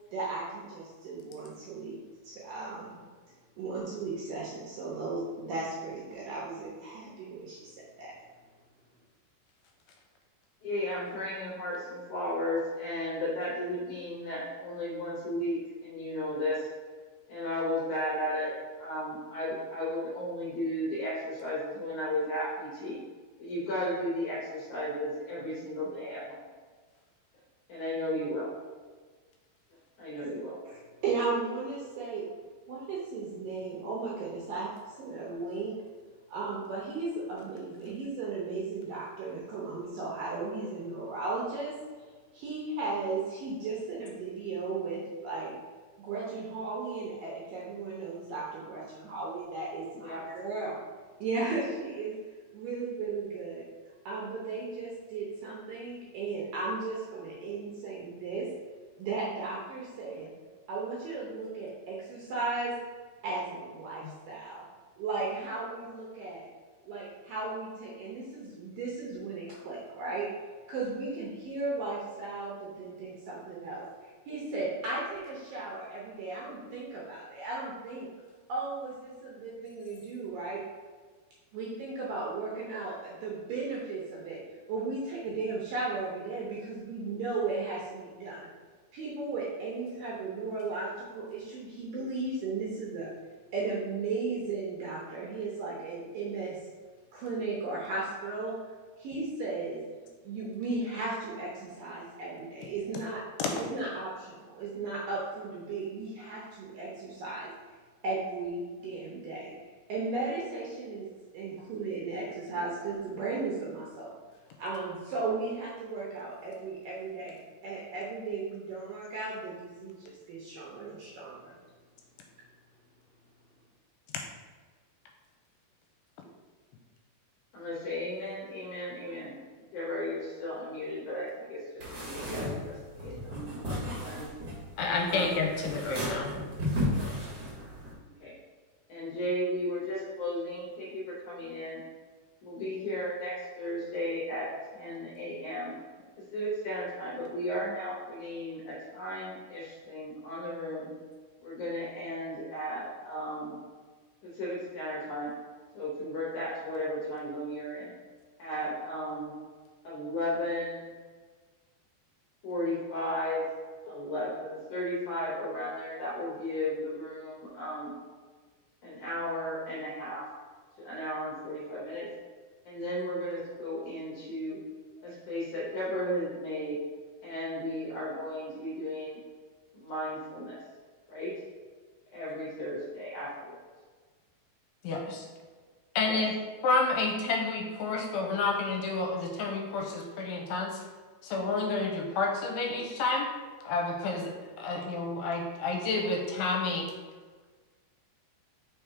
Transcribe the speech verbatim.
that I can just do once a week, to, um, once a week session. So those that's pretty good. I was happy when she said that. Yeah, I'm praying hearts and flowers, and but that doesn't mean that only once a week, and you know this, and I was bad at it. Um, I I would only do the exercises when I was at P T. But you've got to do the exercises every single day at home, and I know you will. I know you will. And I want to say, what is his name? Oh my goodness, I have to send a link. Um, but he's amazing. He's an amazing doctor in Columbus, Ohio. He's a neurologist. He has, he just did a video with like Gretchen Hawley, and if everyone knows Doctor Gretchen Hawley, that is my Yes. girl. Yeah, she is really, really good. Um, but they just did something, and I'm just going to end saying this. That doctor said, I want you to look at exercise as a lifestyle. Like how we look at, like how we take, and this is this is when it clicked, right? Because we can hear lifestyle, but then think something else. He said, I take a shower every day. I don't think about it. I don't think, oh, is this a good thing to do, right? We think about working out, the benefits of it, but we take a damn shower every day because we know it has to be done. People with any type of neurological issue, he believes, and this is a an amazing doctor. He is like an M S clinic or hospital. He says you we have to exercise every day. It's not it's not optional. It's not up for debate. We have to exercise every damn day. And meditation is included in exercise because the brain is a muscle. Um, so we have to work out every every day. And every day we don't work out, the disease just gets stronger and stronger. I'm going to say amen, amen, amen. Deborah, you're still unmuted, but I think it's just I, I can't get to it right now. Okay. And Jay, we were just closing. Thank you for coming in. We'll be here next Thursday at ten a m Pacific Standard Time, but we are now putting a time-ish thing on the room. We're going to end at um, Pacific Standard Time. So convert that to whatever time zone you're in at um, eleven forty-five, eleven thirty-five, around there. That will give the room um, an hour and a half to an hour and forty-five minutes. And then we're going to go into a space that Deborah has made, and we are going to be doing mindfulness, right? Every Thursday afterwards. Yes. And it's from a ten-week course, but we're not going to do it. The ten-week course is pretty intense, so we're only going to do parts of it each time. Uh, because uh, you know, I I did with Tammy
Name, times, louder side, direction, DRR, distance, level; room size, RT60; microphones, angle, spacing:
voice 1, 0.1-2.0 2.2-3.0 3.6-8.1 30.7-32.3 32.7-35.8 36.3-41.7 42.3-45.5 46.0-50.8 51.2-52.2 52.5-53.7 54.1-58.5 59.0-60.3 60.7-62.7 63.2-64.7 65.0-66.5 66.9-70.3 70.7-78.1 78.5-80.6 81.5-84.4 84.7-88.5 88.9-93.1 93.5-96.6 97.1-98.5 99.0-99.8 100.2-103.2 103.6-107.5 108.0-109.5 109.9-111.1 111.3-114.2 114.6-121.6, right 3 dB, 75° right, -5 dB, 2.1 m, -36 dB
voice 2, 10.6-16.7 17.3-23.0 23.4-26.4 27.7-28.5 30.0-30.6 50.0-50.2 127.5-129.4 129.7-131.8 132.1-134.3 135.0-135.4 138.2-138.3 138.9-141.8 142.4-145.7 146.3-150.9 151.4-153.6 154.2-155.3 155.7-157.9 158.4-159.3 159.8-160.9 162.4-163.4 163.9-167.9 168.8-170.2 170.8-172.1 172.7-174.6 175.0-176.8 177.2-179.2 179.7-180.6 181.1-181.3 182.1-183.5 186.1-186.2, left 1 dB, 65° left, -6 dB, 2.0 m, -34 dB
sound 1, 131.8-137.9, left 1 dB, 55° right, 1.1 m, -35 dB
voice 3, 134.8-136.3 184.8-185.3 186.0-186.3 186.6-190.8 191.2-193.3 193.7-196.9, left 3 dB, 85° left, 2 dB, 2.6 m, -30 dB
5.9 x 3.6 x 4.5 m, 1.4 s
omnidirectional pair, 4.9 m